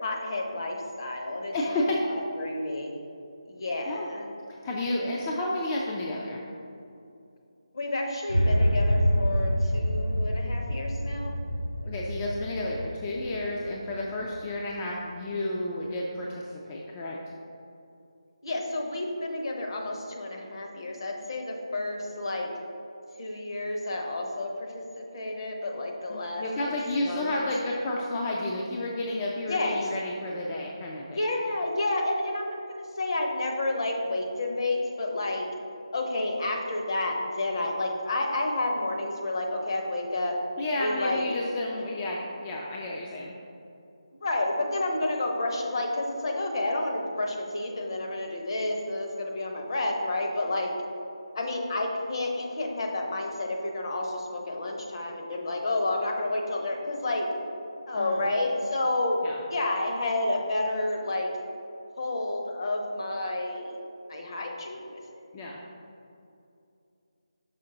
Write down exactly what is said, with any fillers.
pothead lifestyle, and it's really bothering me. Yeah. Yeah. Have you and so how long have you guys been together? We've actually been together for two and a half years now. Okay, so you guys have been together for two years, and for the first year and a half, you did participate, correct? Yeah, so we've been together almost two and a half years. I'd say the first, like, two years I also participated, but, like, the Mm, it last sounds like six you still had, like, months. good personal hygiene, like, you were getting up, you were getting Yes. ready for the day kinda thing. Yeah, yeah, and and I'm not gonna say I never, like, waked and baked, but, like, okay, after that, then I like, I I had mornings where, like, okay, I'd wake up, Yeah, eat, maybe like you just didn't yeah, yeah, I get what you're saying. right, but then I'm gonna go brush it, like, cause it's like, okay, I don't wanna brush my teeth, and then I'm gonna do this, and then it's gonna be on my breath, right? But, like, I mean, I can't you can't have that mindset if you're gonna also smoke at lunchtime and then like, "Oh, well, I'm not gonna wait till dinner," cause, like, no, Mm, right? So, yeah. yeah, I had a better, like, hold of my my hygiene with it. Yeah.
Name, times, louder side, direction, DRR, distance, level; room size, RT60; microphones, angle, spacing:
voice 1, 0.0-3.0 3.5-4.3 7.7-11.3 18.4-22.5 23.2-26.4 27.0-27.3 29.5-29.9 31.1-35.5 35.9-40.4 40.8-41.2 41.8-41.9 44.2-50.7 51.3-57.3 57.9-59.2 59.5-61.3 62.0-63.8 64.1-65.2, left 2 dB, 50° left, 1 dB, 0.9 m, -30 dB
voice 2, 1.5-2.0 3.9-4.1 4.5-6.4 11.8-17.2 26.1-31.2 40.6-43.3 57.9-58.2 59.2-59.4 65.3-65.6, left 1 dB, 20° left, -3 dB, 0.4 m, -31 dB
sound 1, 8.3-14.5, equal, 85° left, 0.9 m, -27 dB
5.5 x 5.1 x 3.9 m, 2.6 s
figure-of-eight pair, 155°, 3 cm